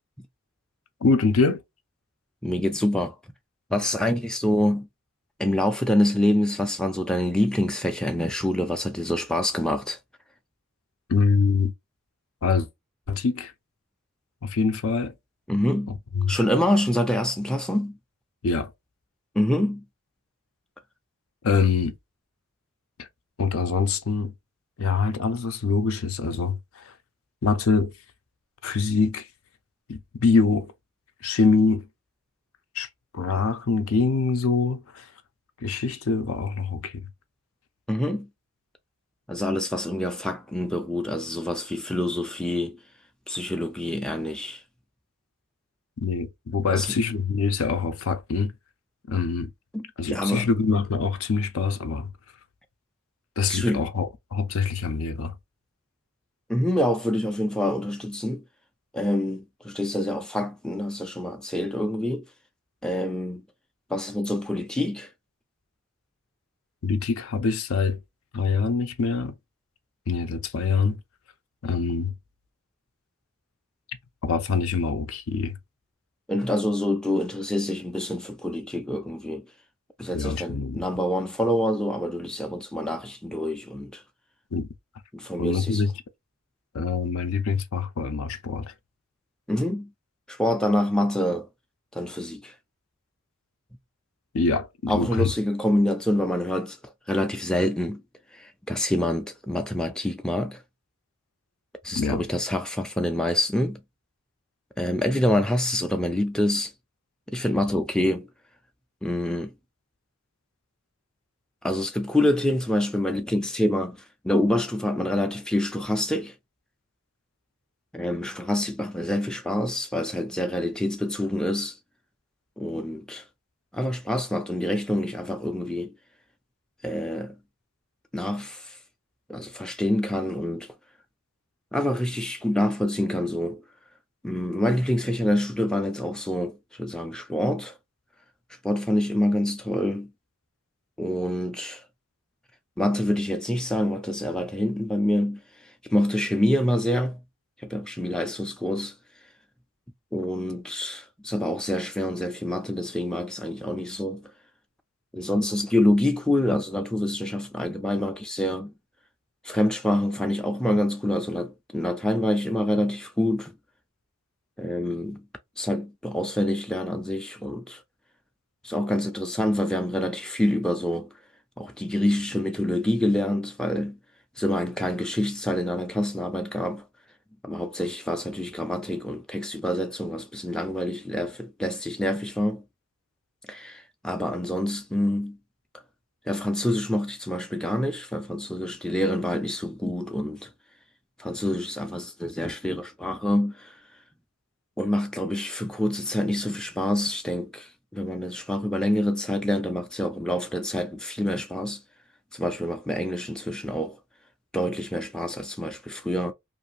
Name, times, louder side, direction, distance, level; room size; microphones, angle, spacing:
voice 1, 1.0-1.6 11.1-11.7 12.4-12.7 13.1-13.5 14.4-15.1 16.1-16.4 18.4-18.7 21.4-21.9 23.0-23.1 23.4-24.3 24.8-26.8 27.4-27.9 28.6-29.3 29.9-30.7 31.2-31.9 32.8-32.9 33.1-35.0 35.6-37.0 46.0-48.5 49.1-49.5 50.0-52.1 53.4-55.3 66.8-68.0 68.3-69.3 70.1-71.0 71.6-72.1 74.2-75.6 80.1-80.8 84.5-84.7 85.4-85.9 86.7-88.7 94.3-95.3 102.0-102.2, left 4 dB, 80° left, 0.5 m, -24 dB
voice 2, 2.4-3.1 3.7-4.9 5.4-10.0 15.5-16.0 16.3-18.0 19.4-19.8 37.9-38.3 39.3-42.8 43.3-44.6 46.7-47.0 49.7-50.5 53.5-53.9 56.5-58.4 58.9-62.3 62.8-63.4 63.9-65.1 76.3-79.5 80.0-84.0 85.1-85.8 89.5-89.9 90.3-91.5 91.9-92.5 94.9-96.8 97.1-98.0 98.3-100.6 101.8-103.8 104.8-106.7 107.3-108.3 109.0-109.5 111.6-116.3 117.9-121.8 122.6-123.2 123.7-125.9 126.8-127.3 128.1-128.8 129.3-130.7 131.7-133.6 134.2-137.7 138.6-140.1 141.0-141.8 142.8-145.4 145.9-147.2 147.6-148.9 150.1-154.2 155.1-158.7 159.4-163.5 164.6-165.2 165.6-167.8 168.6-171.1 171.6-174.0 174.4-176.8 177.4-182.6 183.5-185.4 186.3-190.5 191.2-193.8 194.8-201.8 202.3-204.0 204.5-206.3, left 1 dB, 5° left, 0.3 m, -26 dB
2.6 x 2.5 x 2.7 m
head